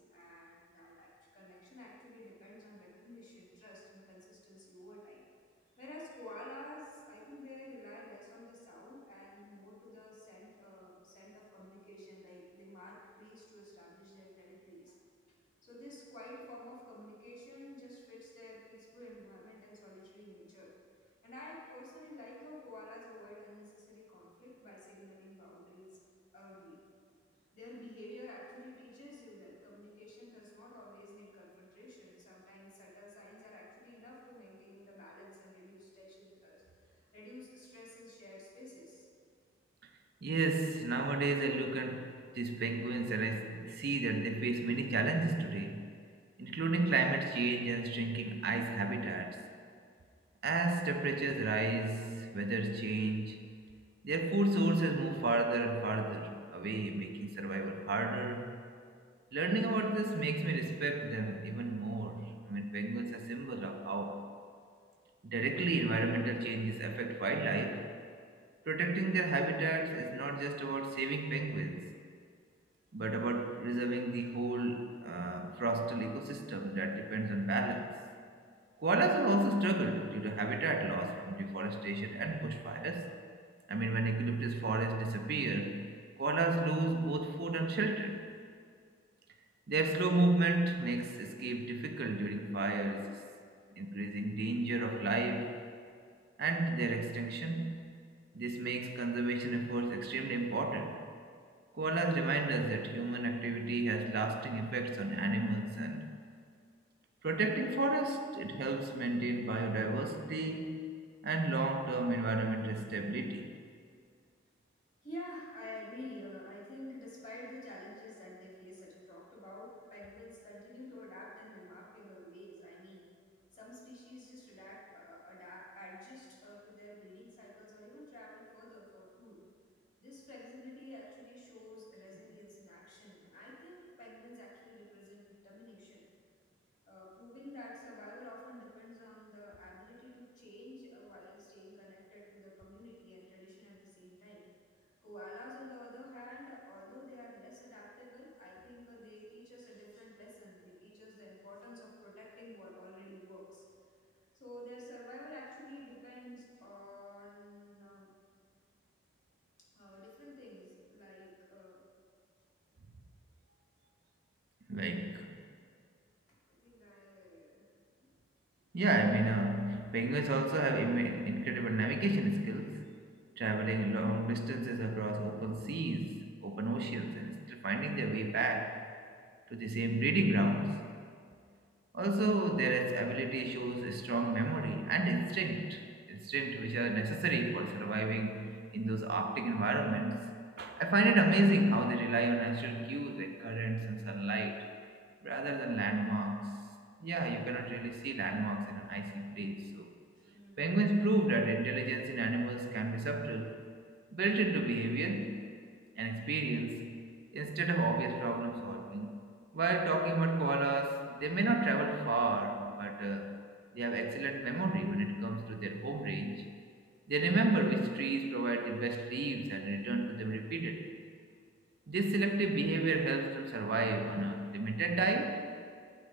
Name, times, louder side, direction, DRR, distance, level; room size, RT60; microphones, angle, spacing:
voice 1, 0.0-5.2 5.7-14.9 15.3-15.4 15.6-20.7 21.2-26.0 26.3-26.8 27.5-39.1 115.0-123.1 123.5-129.4 130.0-136.0 136.9-144.5 145.0-153.6 154.3-158.1 159.7-161.8 164.9-165.2 166.4-167.7 168.0-168.1 200.2-200.8, left 1 dB, 40° left, -5 dB, 1.8 m, -51 dB
voice 2, 40.2-45.9 46.4-49.4 50.4-53.4 54.0-58.5 59.3-64.2 65.2-67.9 68.7-71.9 72.9-78.0 78.8-83.1 83.7-85.9 86.2-88.3 89.7-93.2 93.8-95.5 96.4-97.9 98.3-101.0 101.8-106.1 107.2-110.9 111.2-113.6 164.7-165.3 168.7-172.9 173.4-178.8 179.5-180.9 181.9-185.8 186.1-190.2 190.6-194.7 195.2-196.6 197.0-199.9 200.6-203.5 204.1-205.4 206.0-206.9 207.3-209.1 209.5-213.4 213.7-216.5 217.1-220.9 221.9-225.4, right 2 dB, 55° right, 6 dB, 0.5 m, -32 dB
8.1 x 4.2 x 5.0 m, 2.1 s
head